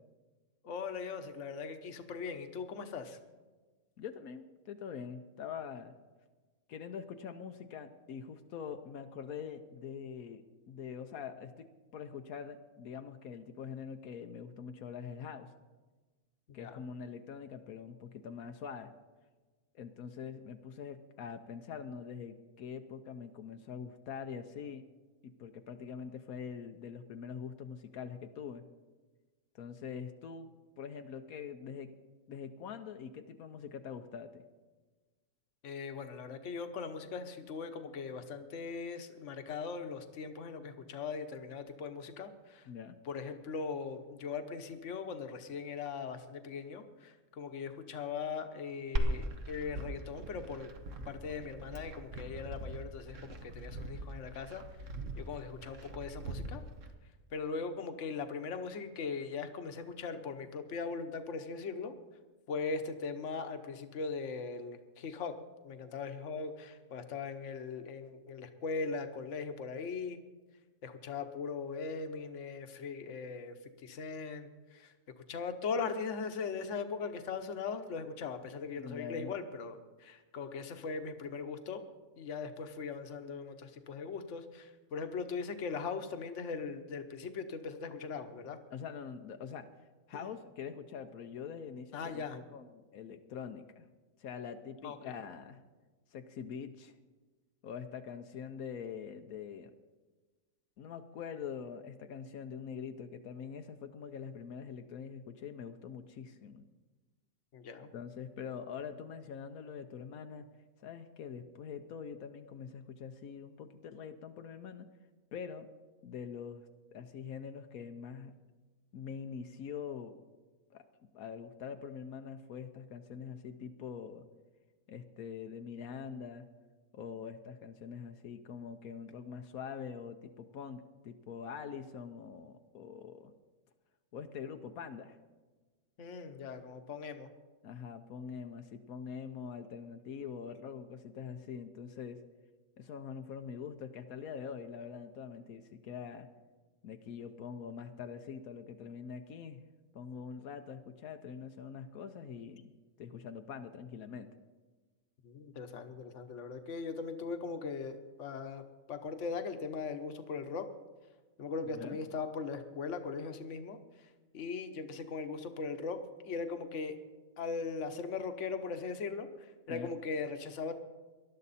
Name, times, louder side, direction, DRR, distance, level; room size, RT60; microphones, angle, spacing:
voice 1, 0.6-3.2 16.5-16.8 35.6-42.7 43.0-50.7 51.0-54.6 55.2-56.6 57.3-61.9 62.5-65.4 65.6-70.2 70.8-73.5 73.8-74.9 75.3-81.8 82.2-88.6 90.1-90.3 91.9-92.4 94.8-95.1 107.5-107.9 136.0-137.3 155.2-158.6 158.9-160.7 161.4-163.8 164.3-166.9 167.4-170.7, left 5 dB, 60° left, 8 dB, 1.3 m, -39 dB
voice 2, 4.0-5.9 6.7-11.7 11.9-15.5 16.5-18.9 19.7-24.8 25.2-28.6 29.5-30.5 30.8-31.9 32.3-34.4 42.7-43.0 78.8-79.4 88.7-89.7 90.1-93.9 94.2-95.6 96.1-96.9 97.6-99.7 100.8-106.7 107.9-110.5 110.8-114.9 115.3-115.7 116.0-116.7 116.9-118.3 118.9-120.1 120.7-120.8 121.1-124.2 124.9-126.5 126.9-133.3 134.1-135.2 137.6-142.2 142.8-146.3 146.8-149.6 149.9-152.7 153.0-154.3 161.6-162.0 169.7-169.9, left 7 dB, 85° left, 7 dB, 1.2 m, -44 dB
Glass, 49.0-56.9, right 1 dB, 60° right, 1.5 m, -39 dB
19.0 x 12.0 x 4.2 m, 1.3 s
omnidirectional pair, 1.5 m